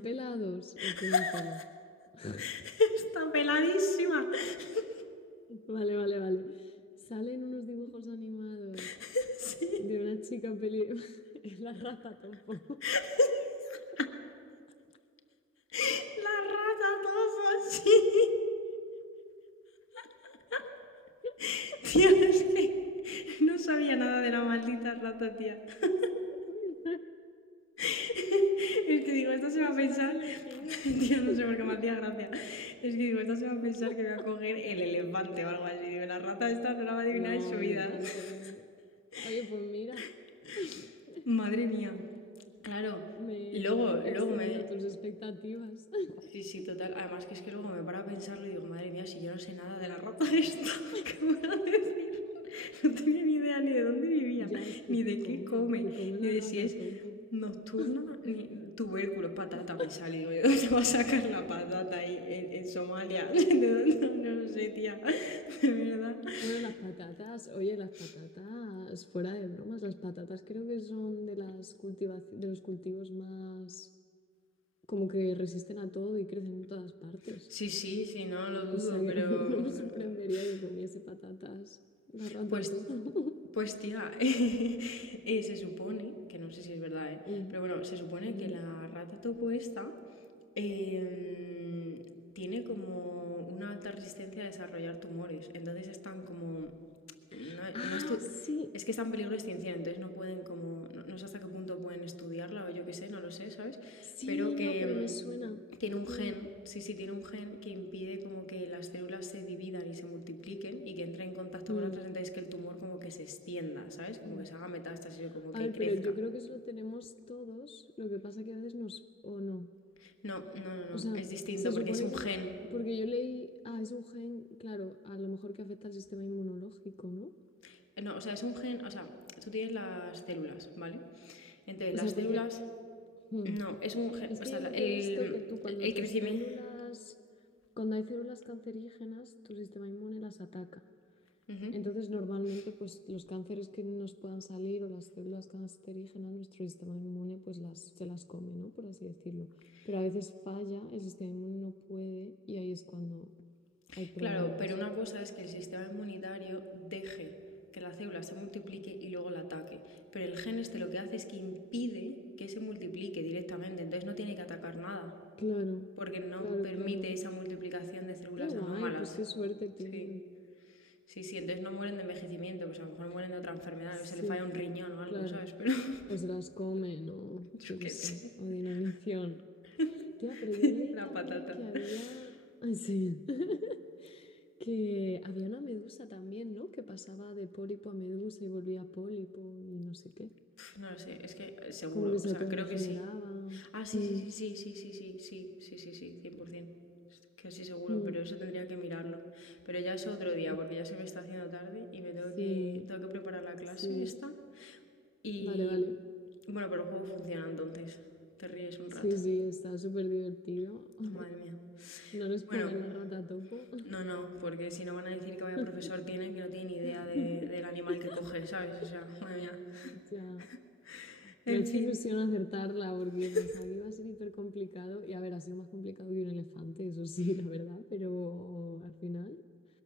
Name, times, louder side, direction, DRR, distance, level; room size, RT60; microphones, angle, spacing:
voice 1, 0.0-1.6 2.1-2.5 5.5-6.7 7.1-8.9 9.8-12.8 21.2-21.4 26.5-27.0 29.6-30.8 31.3-31.8 33.6-34.2 37.1-38.7 39.2-40.0 40.6-41.3 43.2-46.3 50.9-51.3 54.4-57.2 57.8-57.9 58.2-58.4 59.5-59.9 66.4-73.9 74.9-77.5 78.7-81.8 82.1-83.3 87.3-87.6 88.2-88.6 97.3-98.2 98.5-98.7 104.2-105.6 106.1-106.3 111.7-112.0 114.3-114.5 115.5-119.7 120.9-121.3 121.6-122.3 122.7-127.3 131.9-132.4 133.3-133.6 134.3-137.1 137.8-140.8 141.7-149.5 149.8-153.3 154.0-154.7 165.4-165.9 166.4-167.1 168.4-170.2 174.2-174.4 175.1-175.4 176.1-179.4 180.2-182.3 182.6-190.3 191.9-194.3 197.9-198.2 200.5-200.6 202.4-202.9 203.8-204.1 205.4-206.0 209.0-211.3 212.1-214.0 215.6-215.9 216.8-217.5 217.9-218.2 218.8-218.9 219.1-219.2 220.1-220.5 221.2-229.4, left 2 dB, 30° left, 8 dB, 0.4 m, -38 dB
voice 2, 0.8-1.4 2.4-5.0 8.7-9.8 12.8-14.2 15.7-18.4 19.9-20.7 21.4-26.2 27.8-38.5 39.1-39.4 39.9-40.1 40.4-40.8 41.2-42.1 42.6-43.1 43.5-44.6 46.3-57.0 57.3-66.7 77.5-79.9 80.3-80.5 82.2-82.7 83.6-87.2 87.5-90.0 90.6-92.0 92.3-96.7 97.3-98.2 98.7-105.2 105.8-115.9 120.2-122.6 127.6-129.1 129.4-132.6 133.4-135.4 135.8-136.5 141.5-141.8 149.8-149.9 153.9-157.3 157.7-165.1 166.0-169.1 169.9-170.1 171.1-176.1 177.6-178.1 178.7-178.8 179.8-180.1 180.3-182.1 190.6-193.1 193.5-196.7 197.4-204.8 205.2-205.8 206.5-208.0 208.4-209.0 211.0-211.5 211.8-212.2 212.5-212.8 213.8-220.0 220.5-220.6 220.8-222.0 223.3-223.5, left 1 dB, 85° left, 6 dB, 1.5 m, -34 dB
22.0 x 17.5 x 7.0 m, 2.3 s
head